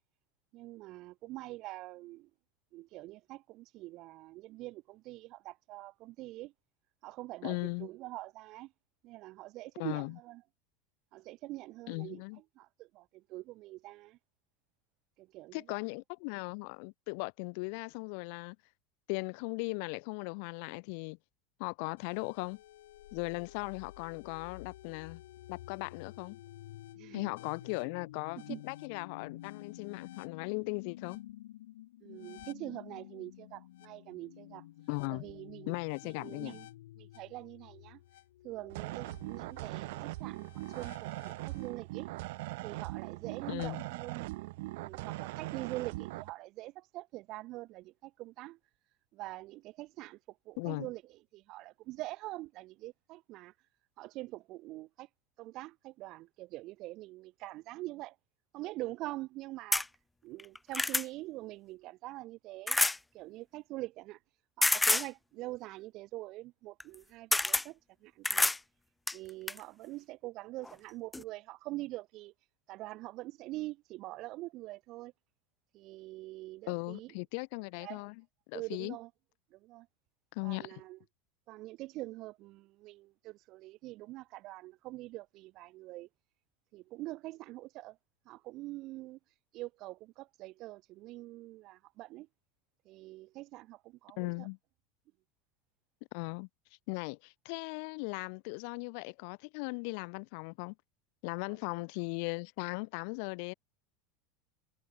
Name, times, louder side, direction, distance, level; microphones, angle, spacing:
voice 1, 0.5-2.3 2.7-6.5 7.0-8.7 9.0-10.4 11.1-12.2 12.6-14.2 15.2-15.8 27.0-27.3 28.5-28.6 32.0-34.6 35.1-35.8 36.0-36.7 37.0-38.0 38.4-42.1 42.6-44.3 44.7-48.6 49.1-51.0 51.3-53.5 54.0-55.1 55.4-58.2 58.5-59.8 60.2-62.8 63.1-64.2 64.6-68.5 69.1-72.3 72.7-75.1 75.7-77.1 77.8-78.1 78.5-79.1 79.5-79.9 80.4-81.0 81.5-86.1 86.7-88.0 88.2-89.2 89.5-92.3 92.8-94.5, right 18 dB, 50° right, 1.2 m, -44 dB
voice 2, 7.4-7.9 9.8-10.2 11.9-12.4 15.5-18.6 19.1-21.2 21.6-22.6 23.1-25.2 25.5-26.4 27.1-31.2 34.9-35.3 35.7-36.6 43.5-43.8 50.6-50.9 76.7-78.1 78.5-79.0 80.3-80.7 94.2-94.6 96.1-96.5 96.9-100.7 101.2-103.5, left 37 dB, 65° left, 0.8 m, -38 dB
sound 1, 22.0-41.7, left 15 dB, 85° left, 4.2 m, -51 dB
sound 2, 38.7-46.3, right 21 dB, 75° right, 1.8 m, -41 dB
sound 3, 59.7-59.9 60.4-61.1 62.7-63.0 64.6-65.1 66.8-66.9 67.3-67.7 68.2-68.6 69.1-69.6 70.6-70.7 71.1-71.2, left 2 dB, 10° left, 0.4 m, -28 dB
supercardioid pair, 125°, 0 cm